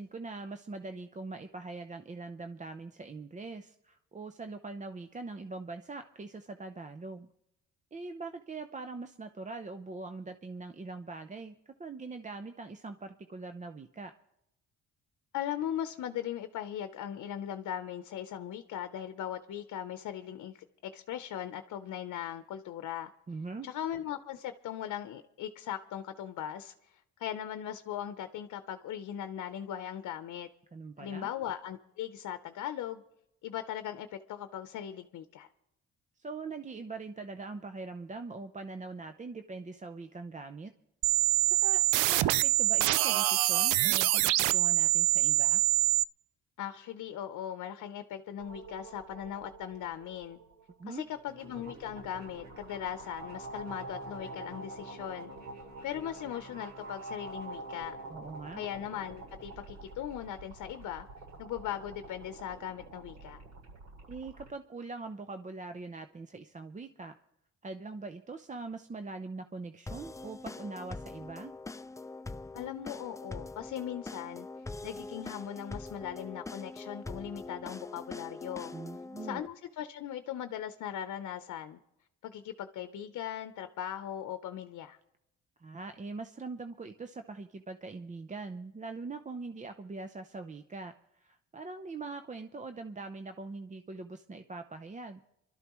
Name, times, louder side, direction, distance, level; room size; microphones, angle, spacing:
voice 1, 0.0-7.3 7.9-14.1 23.3-23.7 30.7-31.3 36.2-40.7 41.5-45.6 50.8-51.0 58.1-58.7 64.1-67.1 67.6-71.5 78.7-79.4 85.6-95.2, right 3 dB, 25° right, 0.7 m, -42 dB
voice 2, 15.3-23.1 23.6-30.5 31.0-33.0 33.4-35.5 46.6-50.4 50.9-55.3 55.8-58.0 58.6-61.1 61.4-63.4 72.5-74.5 74.8-78.7 79.2-81.8 82.2-85.0, left 10 dB, 75° left, 0.8 m, -39 dB
sound 1, 41.0-46.0, right 17 dB, 85° right, 0.5 m, -25 dB
sound 2, 48.4-64.5, right 2 dB, 70° right, 7.6 m, -46 dB
sound 3, 69.9-79.5, left 3 dB, 10° left, 0.4 m, -43 dB
25.5 x 12.5 x 3.1 m
cardioid pair, 90°, 30 cm